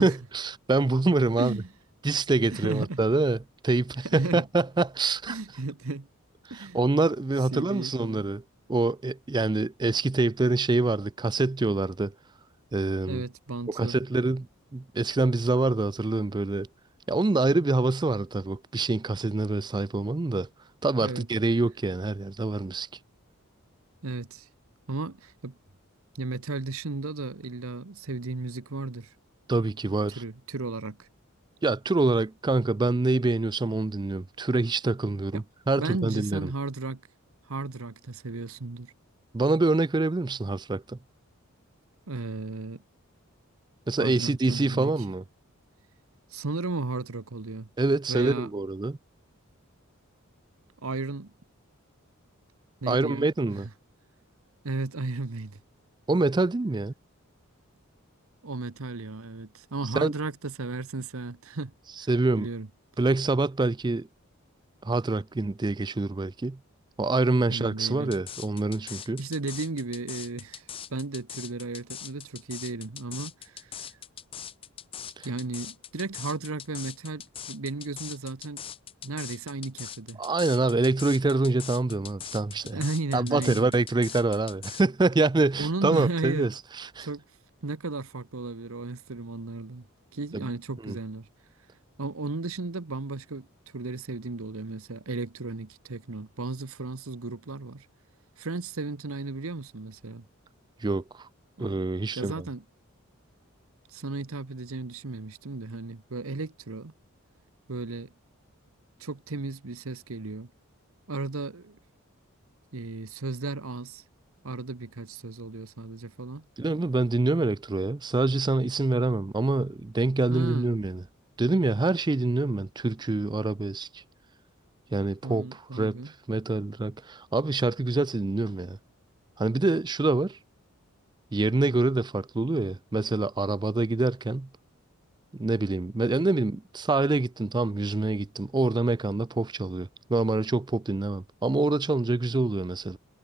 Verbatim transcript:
Ben boomer'ım abi. Disle getiriyorum hatta değil mi? Teyip. Onlar bir hatırlar mısın Teyple. onları? O e, yani eski teyplerin şeyi vardı. Kaset diyorlardı. Ee, Evet, O bantlı. kasetlerin eskiden bizde vardı hatırlıyorum böyle. Ya onun da ayrı bir havası vardı tabii. O bir şeyin kasetine böyle sahip olmanın da. Tabii artık Evet. gereği yok yani. Her yerde var müzik. Evet. Ama ya, ya metal dışında da illa sevdiğin müzik vardır. Tabii ki var. Tür, tür olarak. Ya tür olarak kanka ben neyi beğeniyorsam onu dinliyorum. Türe hiç Ya takılmıyorum. Her türden bence sen dinlerim. hard rock hard rock da seviyorsundur. Bana bir örnek verebilir misin hard rock'tan? Ee, Mesela Hard rock'tan A C/D C falan örnek. mı? Sanırım o hard rock oluyor. Evet severim Veya bu arada. Iron neydi Iron ya? Maiden mı? Evet, Iron Maiden. O metal değil mi ya? O metal ya, evet. Ama hard Sen rock da seversin sen. seviyorum. Biliyorum. Black Sabbath belki hard rock diye geçiyordur belki. O Iron Man Emin şarkısı var değilim. ya onların çünkü. İşte dediğim gibi e, ben de türleri ayırt etmede çok iyi değilim ama yani direkt hard rock ve metal benim gözümde zaten neredeyse aynı kefede. Aynen abi elektro gitar duyunca tamam diyorum abi tamam işte ya. Aynen, Abi bateri var aynen. elektro gitar var abi. Yani Onun tamam aynen seviyoruz. çok ne kadar farklı olabilir o enstrümanlardan ki Ya, yani çok hı. güzeller. Ama onun dışında bambaşka türleri sevdiğim de oluyor, mesela elektronik, tekno. Bazı Fransız gruplar var. French Seventeen Nine'ı biliyor musun mesela? Yok. O, Ee, hiç ya duymadım. zaten sana hitap edeceğini düşünmemiştim de hani böyle elektro, böyle çok temiz bir ses geliyor. Arada e, sözler az. Arada birkaç söz oluyor sadece falan. Biliyor musun? Ben dinliyorum elektro ya. Sadece sana isim veremem ama denk geldim Ha, dinliyorum yani. Dedim ya her şeyi dinliyorum ben. Türkü, arabesk, yani pop, aman rap, abi. metal, rock. Abi şarkı güzelse dinliyorum ya. Hani bir de şu da var. Yerine göre de farklı oluyor ya. Mesela arabada giderken ne bileyim, me- ya ne bileyim sahile gittim tamam yüzmeye gittim. Orada mekanda pop çalıyor. Normalde çok pop dinlemem. Ama orada çalınca güzel oluyor mesela.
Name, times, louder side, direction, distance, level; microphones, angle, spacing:
voice 1, 0.0-1.5 2.0-3.4 3.6-5.4 6.5-8.4 8.7-12.1 12.7-13.2 13.7-14.5 14.7-16.7 17.1-20.5 20.8-22.9 29.5-30.2 31.6-36.5 39.3-41.0 43.9-45.2 47.8-49.0 52.9-53.7 56.1-56.9 59.9-60.1 62.1-62.5 63.0-64.1 64.8-66.6 67.0-69.2 75.2-75.3 80.2-82.8 83.1-86.5 86.8-87.1 90.3-90.5 90.8-91.0 100.8-101.3 101.6-102.4 116.6-121.0 121.4-124.0 124.9-126.0 126.3-128.8 129.4-130.4 131.3-134.5 135.3-143.0, right 2 dB, 20° right, 0.3 m, -26 dB
voice 2, 1.4-1.7 2.5-3.0 4.0-4.4 5.3-6.1 6.5-6.8 7.5-8.2 13.1-14.0 21.0-21.3 24.0-24.5 24.9-25.5 26.1-29.1 30.1-31.1 35.3-35.4 35.8-37.0 37.5-38.9 42.1-42.8 44.0-44.9 46.3-47.7 48.1-48.5 50.8-51.3 52.8-53.3 53.6-53.7 54.6-55.6 58.4-61.7 62.4-62.7 67.5-68.1 69.2-73.7 75.2-78.6 79.0-80.2 82.7-83.7 85.6-86.5 87.0-87.2 87.6-89.8 90.1-91.3 92.0-93.5 93.7-97.9 98.4-100.3 101.6-101.9 102.2-102.6 103.9-106.9 107.7-108.1 109.0-110.5 111.1-111.8 112.7-114.0 114.4-116.4 120.3-120.7 125.2-126.1, right 3 dB, 70° right, 1.0 m, -34 dB
sound 1, 68.1-84.8, left 9 dB, 25° left, 0.6 m, -41 dB
head